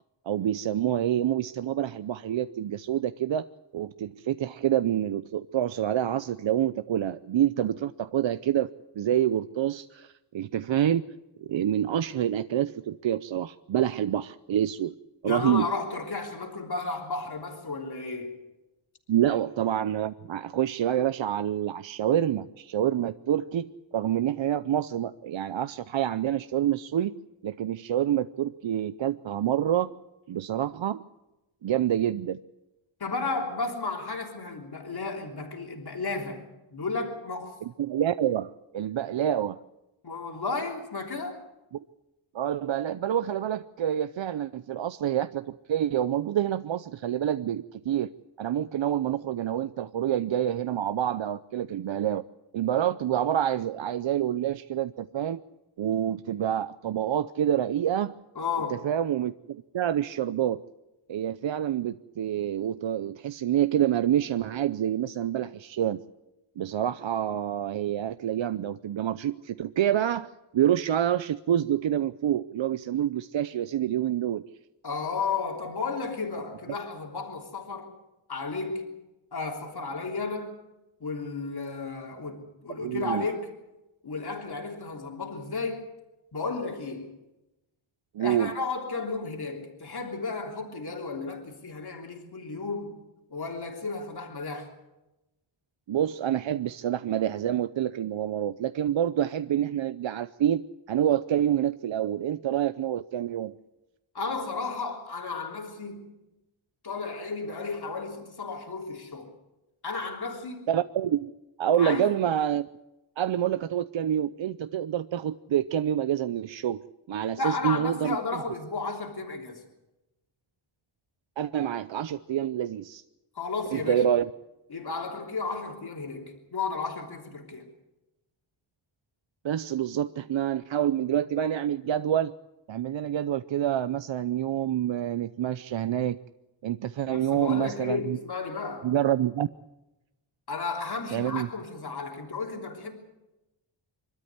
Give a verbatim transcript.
او بيسموها ايه، هم بيسموها بلح البحر، اللي هي بتبقى سودة كده وبتتفتح كده، من ال- تعصر عليها عصرة ليمون وتاكلها. دي انت بتروح تاخدها كده زي قرطاس، انت فاهم. من اشهر الاكلات في تركيا بصراحة بلح البحر الاسود، يعني انا رهيب. اروح تركيا عشان اكل بقى بحر بس ولا ايه؟ لا طبعا، اخش بقى يا باشا على على الشاورما، الشاورما التركي. رغم ان احنا هنا في مصر ما- يعني اشهر حاجه عندنا الشاورما السوري، لكن الشاورما التركي كلتها مره بصراحه جامده جدا. طب انا بسمع عن حاجه اسمها البقلا البكل... البقلافه، بيقول لك مخ... البقلاوه، البقلاوه. والله اسمها كده. اه البقلاوه، البقلاوه خلي بالك هي فعلا في الاصل هي اكله تركيه وموجوده هنا في مصر، خلي بالك ب- كتير. انا ممكن اول ما نخرج انا وانت الخروجه الجايه هنا مع بعض اوكلك البقلاوه. البقلاوه بتبقى عباره عايز عايز زي القلاش كده، انت فاهم، وبتبقى طبقات كده رقيقه، انت اه. فاهم، ومتسقه بالشربات. هي فعلا بت... وت... وتحس ان هي كده مرمشه معاك زي مثلا بلح الشام. بصراحة هي أكلة جامدة، وتبقى مرشي في تركيا بقى بيرش عليها رشة فستق كده من فوق، اللي هو بيسموه البوستاشيو يا سيدي اليومين دول. اه طب بقول لك ايه بقى، كده احنا ظبطنا السفر عليك، آه السفر عليا انا، وال... آه، وال- والاوتيل عليك، والاكل عرفنا هنظبطه ازاي. بقول لك ايه، احنا قول. هنقعد كام يوم هناك؟ تحب بقى نحط جدول نرتب فيه هنعمل ايه في كل يوم، ولا تسيبها فداح مداح؟ بص أنا أحب السداح مداح زي ما قلت لك المغامرات، لكن برضه أحب إن إحنا نبقى عارفين هنقعد كام يوم هناك في الأول. أنت رأيك نقعد كام يوم؟ انا صراحه انا عن نفسي طالع عيني بقالي حوالي ست سبع شهور في الشغل. انا عن نفسي طب أقول أقول لك عايز. قبل ما قبل ما أقول لك هتقعد كام يوم، أنت تقدر تاخد كام يوم أجازة من الشغل، مع على لا أساس انا دي عن نقدر نفسي اقدر اخد نحدد. اسبوع عشر ايام اجازه. أنا معاك عشر أيام لذيذ. خلاص يا أنت إيه باشا، رأيك؟ يبقى على تركيا عشر ايام هناك، نقعد ال عشر ايام في تركيا. بس بالظبط احنا نحاول من دلوقتي بقى نعمل جدول، نعمل لنا جدول كده مثلا يوم آه، نتمشى هناك، انت فاهم، بس يوم بقول لك ايه، مثلا اسمعني بقى، نجرب الاكل. انا همشي فاهمني. معاك ومش هزعلك. انت قلت انت بتحب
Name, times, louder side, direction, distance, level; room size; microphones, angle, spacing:
voice 1, 0.3-3.4 3.7-8.7 9.0-11.0 11.4-14.9 15.2-15.7 19.1-27.1 27.4-29.9 30.3-31.0 31.6-32.4 37.8-39.6 42.3-48.1 48.4-52.2 52.5-55.4 55.8-58.1 58.7-60.6 61.1-66.0 66.6-74.4 82.8-83.3 88.1-88.5 95.9-100.6 100.9-103.5 110.7-111.3 111.6-112.7 113.2-116.8 117.1-118.2 121.4-123.0 123.7-124.3 129.4-132.3 132.7-136.2 136.6-138.2 138.8-139.5 141.1-141.5, right 10 dB, 70° right, 0.7 m, -27 dB
voice 2, 15.2-18.4 33.0-37.6 40.0-41.4 58.3-58.9 74.8-77.9 78.3-78.9 79.3-80.5 81.0-83.5 84.0-85.9 86.3-87.1 88.2-93.0 93.3-94.7 104.1-106.2 106.8-109.3 109.8-110.7 111.8-112.1 117.3-119.6 123.3-124.0 124.7-127.7 137.1-138.9 140.5-142.9, left 4 dB, 50° left, 3.4 m, -33 dB
24.5 x 13.0 x 9.5 m
wide cardioid pair, 125°, 48 cm